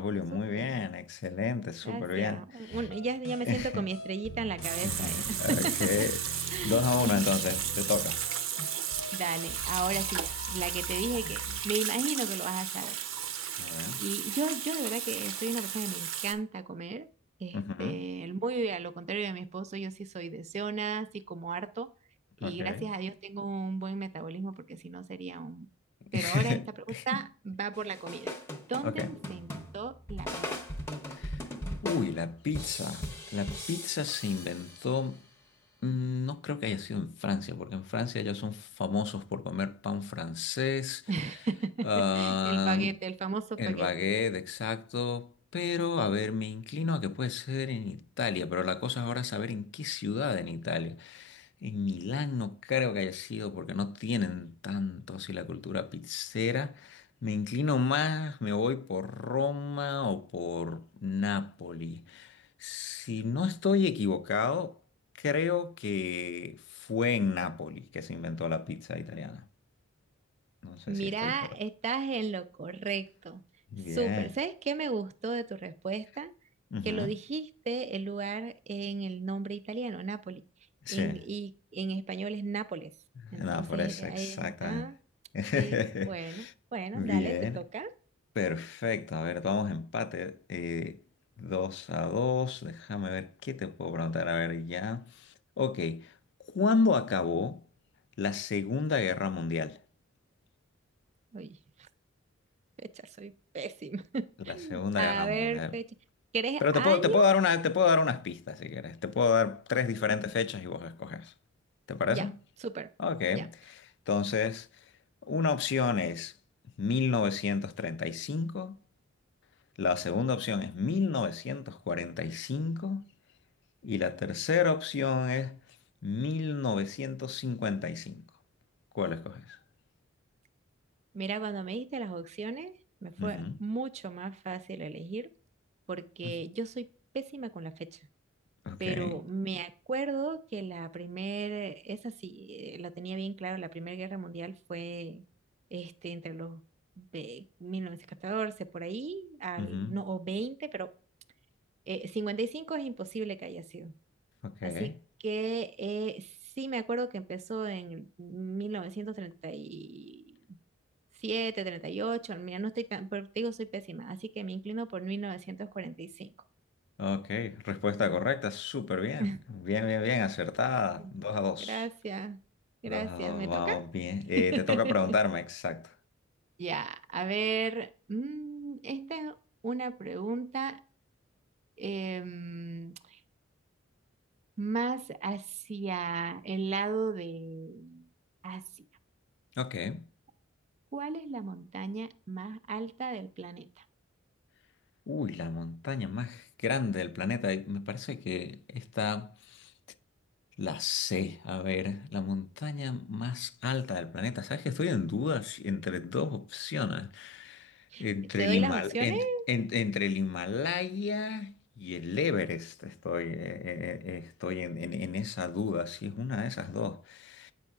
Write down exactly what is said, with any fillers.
Julio, muy bien, excelente, súper Gracias. bien. Un- ya, ya me siento con mi estrellita en la cabeza. Ok, dos a uno entonces, te toca. Dale, ahora sí, la que te dije que me imagino que lo vas a saber. A ver. Y yo, yo de verdad que soy una persona que me encanta comer. Ujú. Este, el muy a lo contrario de mi esposo, yo sí soy deseona, así como harto. Y Ok. gracias a Dios tengo un buen metabolismo porque si no sería un... Pero ahora esta pregunta va por la comida. ¿Dónde Ok. se inventó la pizza? Uy, la pizza. La pizza se inventó, mm, no creo que haya sido en Francia, porque en Francia ellos son famosos por comer pan francés, El ah, baguette, el famoso el baguette. baguette, exacto. Pero, a ver, me inclino a que puede ser en Italia, pero la cosa es ahora saber en qué ciudad en Italia. En Milán no creo que haya sido porque no tienen tanto así la cultura pizzera. Me inclino más, me voy por Roma o por Nápoli. Si no estoy equivocado, creo que fue en Nápoli que se inventó la pizza italiana. No sé si estoy Mira, correcto. estás en lo correcto. Súper. Bien. ¿Sabes qué me gustó de tu respuesta? Que lo Ujú. dijiste el lugar en el nombre italiano, Napoli. Sí, En- y en español es Nápoles. Entonces, Nápoles, ahí, exactamente. ah, sí, bueno, bueno, dale, te Bien. toca. Perfecto, a ver, vamos a empate, eh, dos a dos, déjame ver qué te puedo preguntar, a ver ya. Ok, ¿cuándo acabó la Segunda Guerra Mundial? Uy, fecha, soy pésima. La Segunda A Guerra ver, Mundial. fecha. ¿Querés Pero te puedo, te puedo dar años? una, te puedo dar unas pistas si quieres. Te puedo dar tres diferentes fechas y vos escoges. ¿Te parece? Ya, súper. Ok. Ya. Entonces, una opción es mil novecientos treinta y cinco. La segunda opción es mil novecientos cuarenta y cinco y la tercera opción es mil novecientos cincuenta y cinco. ¿Cuál escoges? Mira, cuando me diste las opciones, me fue Ujú, mucho más fácil elegir ujú. porque yo soy pésima con la fecha, Ok, pero me acuerdo que la primera, esa sí, eh, la tenía bien claro, la Primera Guerra Mundial fue este, entre los de mil novecientos catorce por ahí, al, ujú, no, o veinte, pero eh, cincuenta y cinco es imposible que haya sido. ok, Así que eh, sí me acuerdo que empezó en mil novecientos treinta y siete, treinta y ocho. Mira, no estoy tan, pero te digo, soy pésima, así que me inclino por mil novecientos cuarenta y cinco. ok. Respuesta correcta, súper bien. Bien, bien, bien, acertada. Dos a dos. Gracias, Dos a gracias. dos, ¿Me toca? vamos bien. Eh, te toca preguntarme, exacto. Ya, a ver, mm, esta es una pregunta em, más hacia el lado de Asia. Ok. ¿Cuál es la montaña más alta del planeta? Uy, la montaña más grande del planeta. Y me parece que esta la sé. A ver, la montaña más alta del planeta. ¿Sabes que estoy en dudas entre dos opciones? Entre ¿Te el doy las Himal- opciones? en- en- entre el Himalaya y el Everest. Estoy, eh, eh, eh, estoy en, en- en esa duda. Si es una de esas dos.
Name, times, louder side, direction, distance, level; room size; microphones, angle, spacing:
voice 1, 0.0-2.8 3.4-3.9 4.8-8.2 13.6-14.1 17.5-18.0 22.4-22.9 26.1-27.3 28.8-29.2 31.2-31.4 31.8-35.3 35.8-41.0 41.8-43.0 43.6-45.3 45.5-62.3 62.6-64.7 65.2-69.4 70.6-71.3 73.7-74.3 76.7-77.1 80.9-81.2 83.2-84.9 85.3-86.5 86.9-87.7 88.4-91.0 91.4-95.1 95.6-96.1 96.5-97.6 98.2-99.8 104.5-105.7 106.6-111.3 111.9-112.4 113.0-114.7 115.3-116.3 116.8-118.8 119.8-123.1 123.8-125.6 126.0-128.2 128.9-129.6 133.2-133.6 136.2-136.3 138.7-139.2 149.6-149.9 154.4-155.0 167.0-171.8 172.9-175.9 189.6-190.0 195.1-199.3 199.6-199.7 200.6-207.7 208.0-217.5, left 5 dB, 60° left, 0.4 m, -31 dB
voice 2, 0.5-0.8 1.8-6.1 6.5-7.2 9.1-13.0 14.0-17.1 17.4-21.9 22.4-25.7 26.1-26.6 27.1-28.3 28.7-30.5 41.1-43.9 70.9-73.4 73.9-76.3 76.8-80.4 80.9-82.9 83.3-85.0 85.6-86.5 86.7-87.9 101.3-101.6 103.2-105.8 106.3-107.3 112.1-112.3 112.6-112.9 113.3-113.5 131.1-132.7 133.0-135.3 135.9-136.9 137.1-137.7 138.8-145.2 145.7-146.6 147.0-150.9 151.9-153.9 154.6-154.9 155.2-156.3 156.6-160.4 161.2-166.3 169.2-169.4 171.6-172.4 172.8-173.8 174.4-175.2 176.6-179.3 179.6-180.8 181.8-182.9 184.6-188.0 188.4-188.6 190.9-193.7 207.9-208.0 208.4-209.4, right 4 dB, 35° right, 0.3 m, -35 dB
sound 1, 2.7-11.6, equal, 80° left, 1.0 m, -43 dB
Water tap faucet / Sink (filling or washing), 4.6-16.3, right 10 dB, 85° right, 0.7 m, -34 dB
sound 2, 27.7-35.2, left 1 dB, 15° left, 0.7 m, -39 dB
8.3 x 5.3 x 2.4 m
head